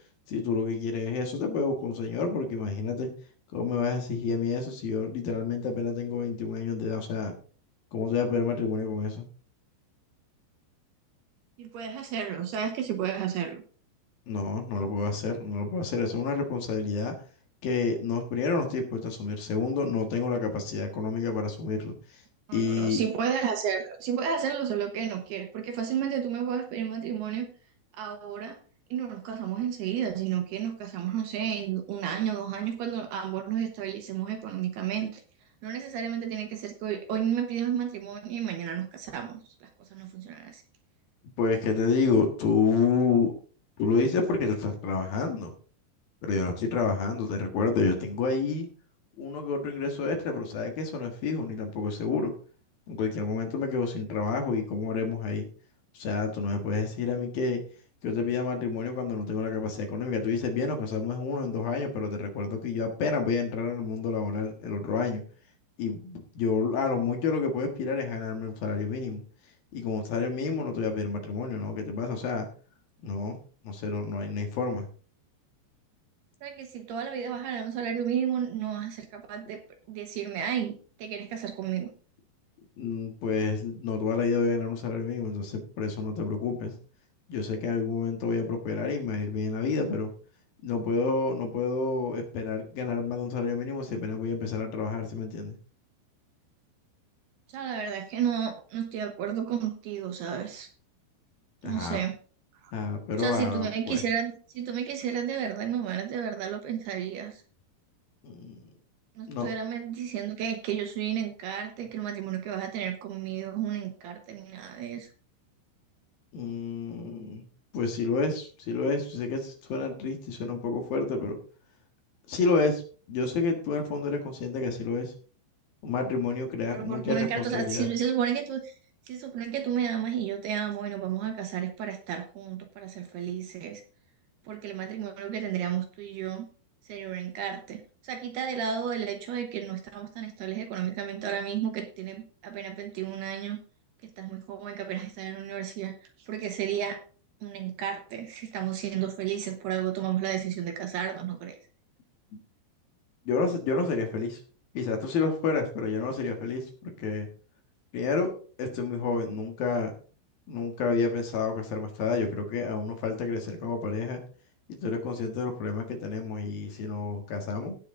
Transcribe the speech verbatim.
Si tú lo que quieres es eso, te puedes buscar un señor, porque imagínate cómo me vas a exigir a mí eso si yo literalmente apenas tengo veintiún años de edad. O sea, ¿cómo se va a pedir matrimonio con eso? Y puedes hacerlo, sabes que sí puedes hacerlo. No, no lo puedo hacer, no lo puedo hacer. Eso es una responsabilidad que, no, primero, no estoy dispuesto a asumir. Segundo, no tengo la capacidad económica para asumirlo. No, no, no, sí Y puedes hacerlo, sí puedes hacerlo, solo que no quieres, porque fácilmente tú me puedes pedir matrimonio ahora y no nos casamos enseguida, sino que nos casamos, no sé, en un año, dos años, cuando ambos nos estabilicemos económicamente. No necesariamente tiene que ser que hoy, hoy me pides matrimonio y mañana nos casamos, las cosas no funcionan así. pues, ¿qué te digo? Tú, tú lo dices porque tú estás trabajando, pero yo no estoy trabajando, te recuerdo, yo tengo ahí uno que otro ingreso extra, pero sabes que eso no es fijo ni tampoco es seguro. En cualquier momento me quedo sin trabajo y ¿cómo haremos ahí? O sea, tú no me puedes decir a mí que, que yo te pida matrimonio cuando no tengo la capacidad económica. Tú dices, bien, nos casamos en uno, en dos años, pero te recuerdo que yo apenas voy a entrar en el mundo laboral el otro año. Y yo a lo mucho lo que puedo aspirar es ganarme un salario mínimo. Y como salario mínimo no te voy a pedir matrimonio, ¿no? ¿Qué te pasa? O sea, no, no sé, no, no hay, no hay forma. O sea, que si toda la vida vas a ganar un salario mínimo, no vas a ser capaz de decirme, ay, te quieres casar conmigo. Mm, Pues no toda la vida voy a ganar un salario mínimo, entonces por eso no te preocupes. Yo sé que en algún momento voy a prosperar y me va a ir bien en la vida, pero no puedo, no puedo esperar ganar más de un salario mínimo si apenas voy a empezar a trabajar, ¿sí me entiendes? O sea, la verdad es que no, no estoy de acuerdo contigo, ¿sabes? No Ajá, sé. ajá, O pero sea, si tú ah, me bueno. quisieras, si tú me quisieras de verdad y me amaras de verdad, lo pensarías. Mm, No No, estuvieras me- diciendo que, que yo soy un encarte, que el matrimonio que vas a tener conmigo es un encarte, ni nada de eso. mm, pues sí lo es, sí lo es. Yo sé que suena triste y suena un poco fuerte, pero sí lo es. Yo sé que tú en el fondo eres consciente que sí lo es. Un matrimonio crea Pero porque mucha un encarte, o sea, si responsabilidad. se supone que tú, si se supone que tú me amas y yo te amo y nos vamos a casar es para estar juntos, para ser felices, porque el matrimonio que tendríamos tú y yo sería un encarte. O sea, quita de lado el hecho de que no estamos tan estables económicamente ahora mismo, que tienes apenas veintiún años, que estás muy joven, que apenas estás en la universidad, porque sería un encarte si estamos siendo felices, por algo tomamos la decisión de casarnos, ¿no crees? Yo no, se- yo no sería feliz. Quizás tú sí lo fueras, pero yo no sería feliz porque, primero, estoy muy joven. Nunca, nunca había pensado casarme a esta edad. Yo creo que aún nos falta crecer como pareja y tú eres consciente de los problemas que tenemos y si nos casamos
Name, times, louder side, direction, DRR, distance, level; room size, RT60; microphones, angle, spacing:
voice 1, 0.3-3.1 3.5-7.3 7.9-9.2 14.3-17.1 17.6-22.2 22.5-23.0 41.4-43.3 43.8-45.5 46.2-48.7 49.2-52.3 52.9-55.4 55.9-57.6 58.0-65.2 65.8-69.2 69.7-72.5 73.0-73.4 73.6-74.9 82.8-86.8 87.3-90.1 90.6-95.6 101.6-102.0 102.7-104.0 108.2-108.6 109.3-109.5 116.3-117.4 117.7-121.4 122.3-122.8 123.1-125.1 125.8-127.9 153.3-154.4 154.7-157.3 157.9-158.3 158.6-159.9 160.5-164.2 164.7-167.7, left 4 dB, 60° left, 4 dB, 3.0 m, -29 dB
voice 2, 11.6-13.6 22.5-27.5 27.9-28.6 28.9-35.2 35.6-40.6 76.4-79.6 79.9-80.7 81.0-81.9 97.5-100.7 101.6-102.2 102.6-102.7 103.2-107.4 109.2-115.1 126.7-128.8 129.1-133.8 134.5-136.5 136.8-143.6 144.0-147.0 147.4-151.6, right 9 dB, 70° right, 6 dB, 2.8 m, -32 dB
17.5 x 6.5 x 3.8 m, 0.39 s
omnidirectional pair, 5.4 m